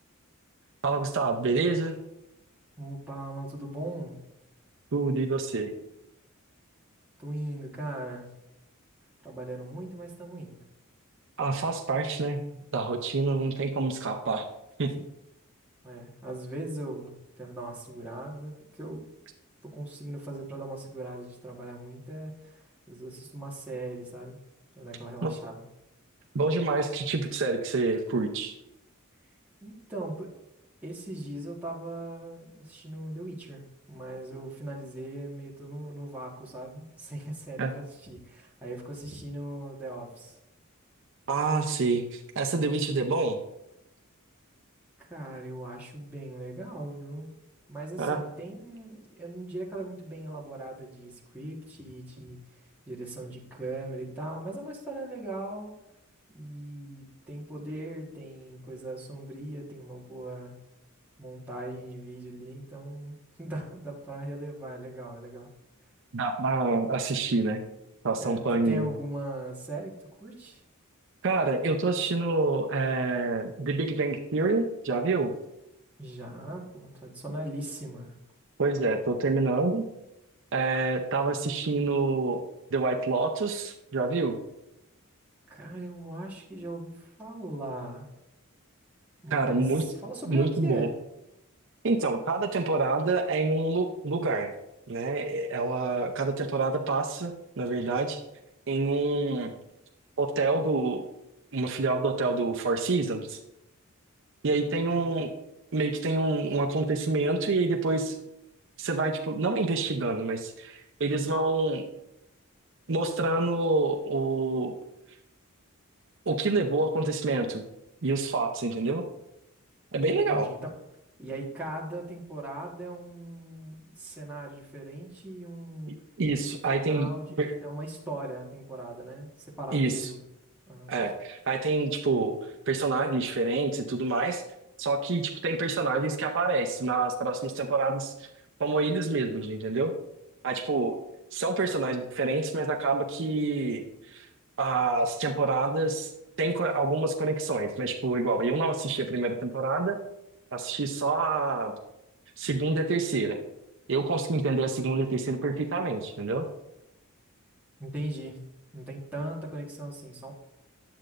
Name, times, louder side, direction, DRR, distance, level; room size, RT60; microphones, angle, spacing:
voice 1, 0.8-2.0 4.9-5.7 11.4-12.4 12.7-14.5 14.8-15.0 25.2-25.3 26.3-28.5 37.6-37.7 41.3-43.4 48.0-48.2 66.1-67.6 68.0-68.9 71.2-75.3 78.6-79.8 80.5-82.4 82.7-84.4 89.3-89.8 90.3-90.9 91.8-94.5 94.9-98.2 98.7-99.5 100.2-101.0 101.5-103.4 104.4-105.3 105.7-108.2 108.8-111.8 112.9-114.7 116.3-117.6 118.0-119.0 119.9-120.5 126.2-127.1 127.4-127.5 129.7-130.1 130.9-132.3 132.7-134.4 134.8-138.3 138.6-139.9 140.4-141.0 141.3-144.3 144.6-146.1 146.4-150.0 150.5-151.7 152.4-153.4 153.9-156.5, right 3 dB, 60° right, 3 dB, 0.6 m, -27 dB
voice 2, 2.8-4.2 7.2-8.3 9.2-10.6 15.8-17.1 17.4-19.1 19.6-22.6 22.9-24.4 24.7-25.6 29.6-30.3 30.8-40.4 45.1-47.3 47.7-52.4 52.9-55.7 56.3-60.6 61.2-65.5 68.2-69.9 70.2-70.6 76.0-78.1 85.5-88.1 89.2-91.0 104.9-105.2 120.3-120.7 121.2-126.0 126.9-130.2 130.7-131.1 157.8-158.4 158.7-160.3, right 1 dB, 10° right, -5 dB, 1.4 m, -39 dB
10.0 x 7.7 x 2.5 m, 0.88 s
head